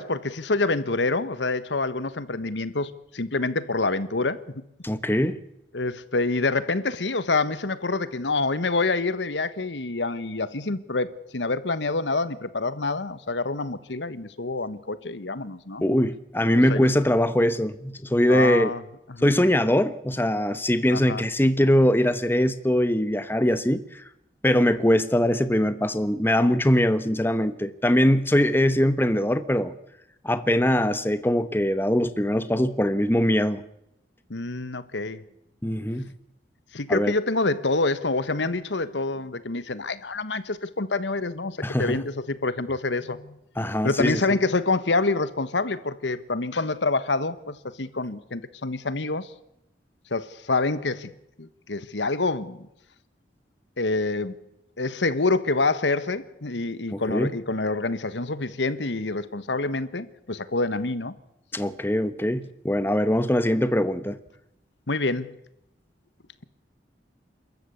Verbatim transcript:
porque sí soy aventurero, o sea, he hecho algunos emprendimientos simplemente por la aventura. Ok. Este, y de repente sí, o sea, a mí se me ocurre de que no, hoy me voy a ir de viaje y, y así sin, pre, sin haber planeado nada ni preparar nada, o sea, agarro una mochila y me subo a mi coche y vámonos, ¿no? Uy, a mí me o sea, cuesta trabajo eso, soy de, ah, soy soñador, o sea, sí pienso ajá. en que sí quiero ir a hacer esto y viajar y así, pero me cuesta dar ese primer paso, me da mucho miedo, sinceramente. También soy, he sido emprendedor, pero apenas he como que dado los primeros pasos por el mismo miedo. Mm, ok. Uh-huh. Sí, creo que yo tengo de todo esto, o sea, me han dicho de todo, de que me dicen, ay, no, no manches, qué espontáneo eres, ¿no? O sea, que te vientes así, por ejemplo, hacer eso. Ajá, pero también sí, saben sí. que soy confiable y responsable, porque también cuando he trabajado, pues así, con gente que son mis amigos, o sea, saben que si, que si algo eh, es seguro que va a hacerse, y, y, okay. con, y con la organización suficiente y responsablemente, pues acuden a mí, ¿no? Ok, ok. Bueno, a ver, vamos con la siguiente pregunta. Muy bien.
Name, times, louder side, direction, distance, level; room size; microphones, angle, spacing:
voice 1, 0.0-4.4 5.7-15.8 16.7-16.9 18.3-18.8 19.1-19.3 20.9-21.2 34.3-35.2 36.7-43.3 43.8-49.3 50.1-51.1 51.4-52.7 53.8-54.3 54.8-61.1 64.9-65.3, left 3 dB, 90° left, 1.3 m, -27 dB
voice 2, 4.8-5.4 15.8-18.7 19.2-24.0 24.4-29.7 30.2-33.6 35.6-36.2 36.9-37.1 41.6-42.0 43.6-44.2 56.9-57.3 61.5-64.2, equal, 10° left, 1.0 m, -22 dB
29.5 x 13.5 x 8.4 m
head